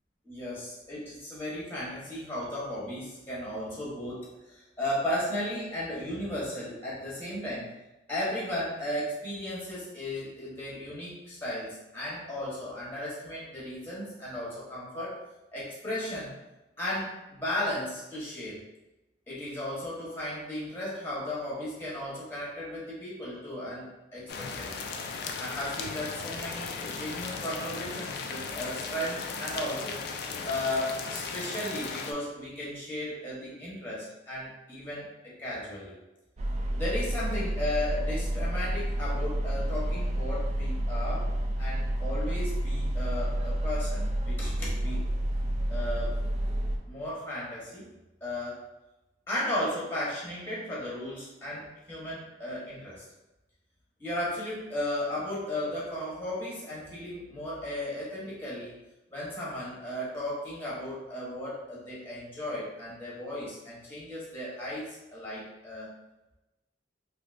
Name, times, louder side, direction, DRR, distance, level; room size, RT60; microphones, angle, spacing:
voice 1, 0.2-7.7 8.1-15.2 15.5-16.3 16.8-18.6 19.3-24.7 25.4-35.9 36.7-41.3 41.6-45.1 45.7-46.2 46.9-47.9 48.2-48.6 49.3-53.0 54.0-58.7 59.1-65.9, left 1 dB, 10° left, -7 dB, 0.9 m, -35 dB
sound 1, 24.3-32.1, left 5 dB, 55° left, 0.3 m, -37 dB
sound 2, 36.4-46.8, right 1 dB, 35° right, 0.4 m, -30 dB
3.2 x 2.6 x 2.5 m, 0.99 s
head